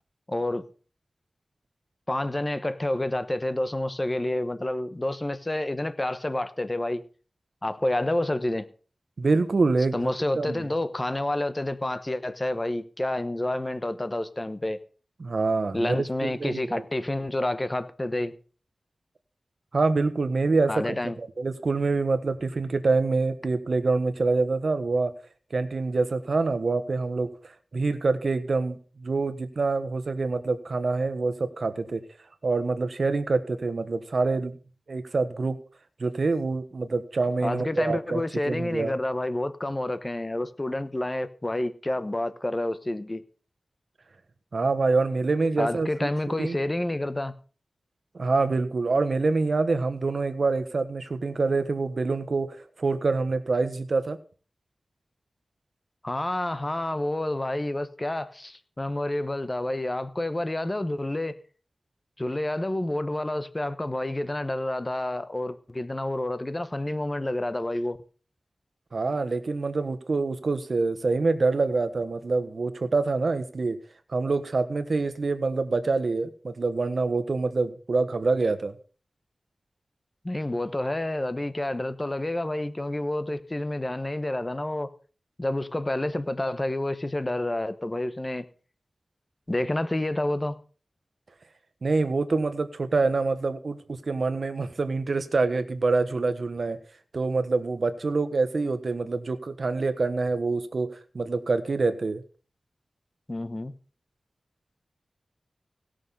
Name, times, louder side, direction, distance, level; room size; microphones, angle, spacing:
voice 1, 0.3-0.6 2.1-7.0 7.6-8.7 9.9-14.8 15.7-18.3 20.7-21.2 37.4-43.2 45.6-47.3 56.0-61.4 62.2-68.0 80.2-84.9 85.4-88.5 89.5-90.6 103.3-103.7, left 1 dB, 25° left, 1.1 m, -29 dB
voice 2, 9.2-10.7 15.2-16.8 19.7-25.1 25.5-32.0 32.4-34.6 34.9-35.6 36.0-38.2 38.5-38.9 44.5-46.1 46.4-46.6 48.1-54.2 68.9-73.8 74.1-78.8 91.8-96.8 97.1-102.2, right 3 dB, 65° right, 1.3 m, -26 dB
17.0 x 6.5 x 5.5 m
wide cardioid pair, 75°, 0 cm